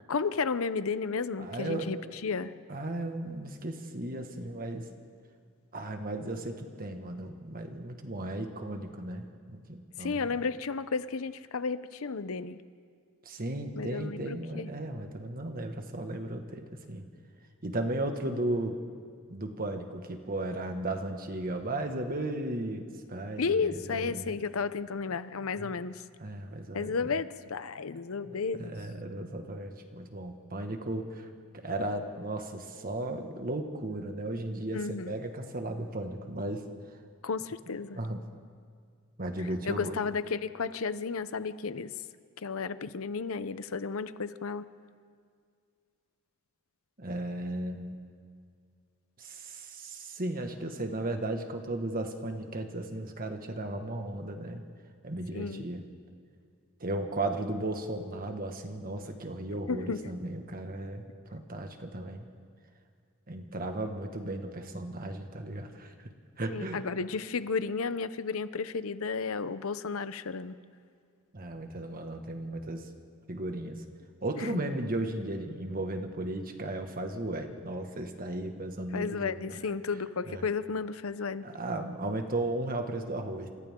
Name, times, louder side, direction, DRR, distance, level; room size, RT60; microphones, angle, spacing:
voice 1, 0.1-2.5 10.0-12.6 13.7-14.7 23.4-26.0 26.7-28.7 34.7-35.2 37.2-38.0 39.6-41.9 42.4-44.6 55.3-55.7 59.7-60.2 66.5-70.6 74.4-74.6 78.9-81.5, left 5 dB, 80° left, 14 dB, 0.7 m, -33 dB
voice 2, 1.4-1.9 2.7-4.9 5.7-10.3 13.3-17.0 17.6-18.8 19.3-24.4 25.6-25.7 26.2-26.9 28.2-28.3 28.6-31.3 31.5-36.7 37.9-38.2 39.2-39.9 47.0-48.0 49.2-54.6 55.0-55.8 56.8-61.0 61.3-62.3 63.3-65.9 66.4-66.8 71.3-72.9 73.3-73.8 74.2-79.6 80.3-80.5 81.4-83.5, right 1 dB, 45° right, 5 dB, 1.8 m, -35 dB
28.5 x 26.5 x 3.8 m, 2.2 s
head